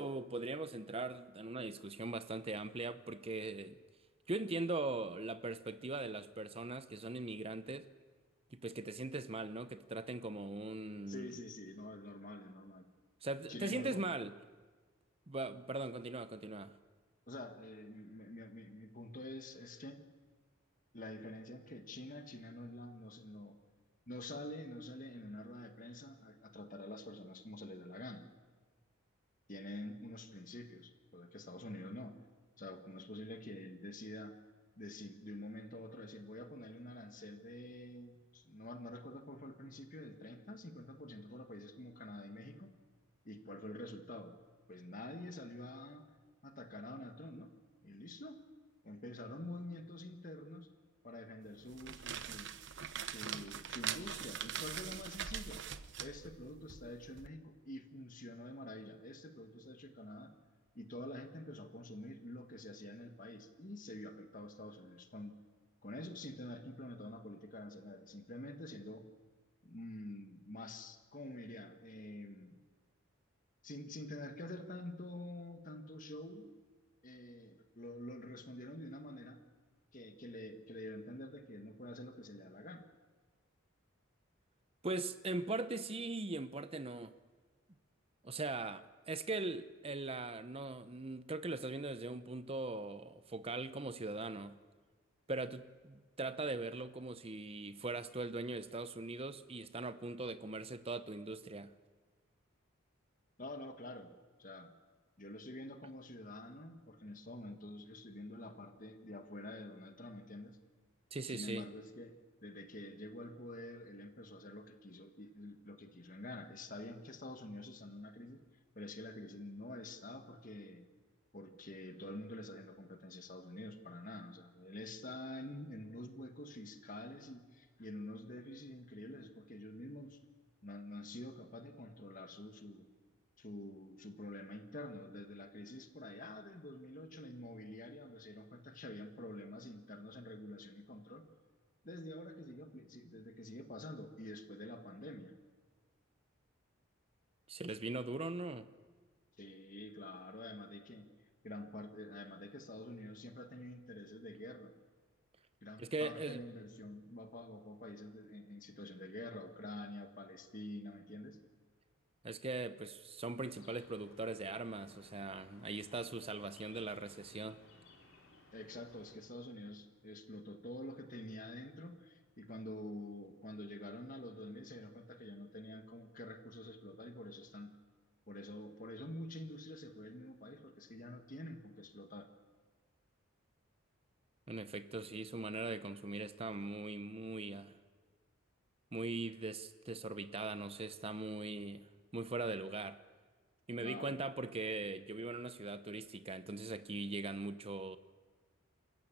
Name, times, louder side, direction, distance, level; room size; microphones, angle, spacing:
voice 1, 0.0-3.8 4.3-7.9 8.5-11.3 13.2-14.3 15.3-16.8 84.8-87.1 88.2-94.6 95.3-101.7 111.1-111.7 147.5-148.7 155.8-156.4 162.2-167.6 184.5-187.8 188.9-193.0 193.7-198.0, right 2 dB, 30° right, 0.8 m, -41 dB
voice 2, 11.1-12.9 13.5-14.0 17.3-20.0 20.9-23.6 24.1-28.3 29.5-32.2 32.6-34.4 34.7-42.7 43.2-44.4 44.7-46.0 46.4-47.5 47.8-48.4 48.8-50.7 51.0-52.5 53.0-55.6 56.0-60.3 60.7-65.4 65.8-69.1 69.6-72.6 73.6-76.5 77.0-79.4 79.9-82.9 103.4-104.7 105.2-110.6 111.3-112.2 112.4-118.4 118.7-120.9 121.3-130.2 130.6-132.8 133.4-141.2 141.8-145.4 149.4-151.1 151.4-154.7 155.6-161.4 168.5-177.8 178.3-182.3 193.8-194.2, left 1 dB, 40° left, 1.6 m, -48 dB
sound 1, 51.6-57.3, right 8 dB, 55° right, 0.8 m, -43 dB
sound 2, 163.4-169.2, left 2 dB, 70° left, 3.9 m, -62 dB
27.5 x 15.0 x 8.7 m
head